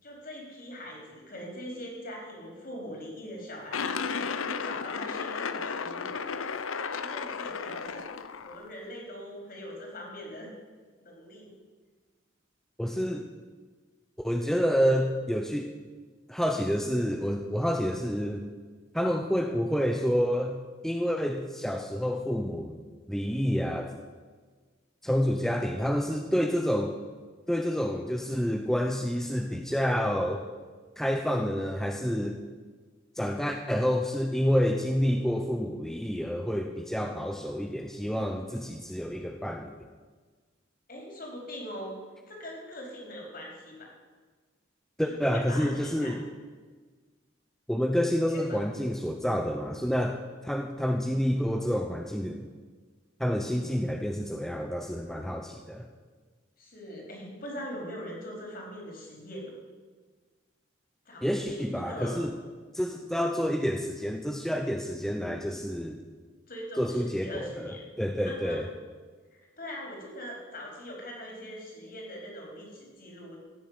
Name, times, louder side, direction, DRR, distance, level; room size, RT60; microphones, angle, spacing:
voice 1, 0.0-6.2 6.7-8.1 8.4-10.5 11.0-11.5 40.9-42.0 42.3-43.9 45.0-46.1 48.3-48.6 53.4-53.8 56.6-59.5 61.0-62.2 66.5-67.9 68.2-68.6 69.3-73.4, equal, 45° left, -1 dB, 4.4 m, -42 dB
sound 1, 3.7-8.7, left 5 dB, 90° left, 0.7 m, -34 dB
voice 2, 12.8-13.2 14.2-15.7 16.3-18.5 18.9-22.8 23.1-23.9 25.0-27.0 27.5-30.5 31.0-32.4 33.2-39.7 45.0-46.2 47.7-52.5 53.2-55.9 61.2-62.3 62.7-66.0 66.8-67.7 68.0-68.7, equal, ahead, 4 dB, 0.7 m, -28 dB
15.5 x 7.2 x 9.7 m, 1.4 s
head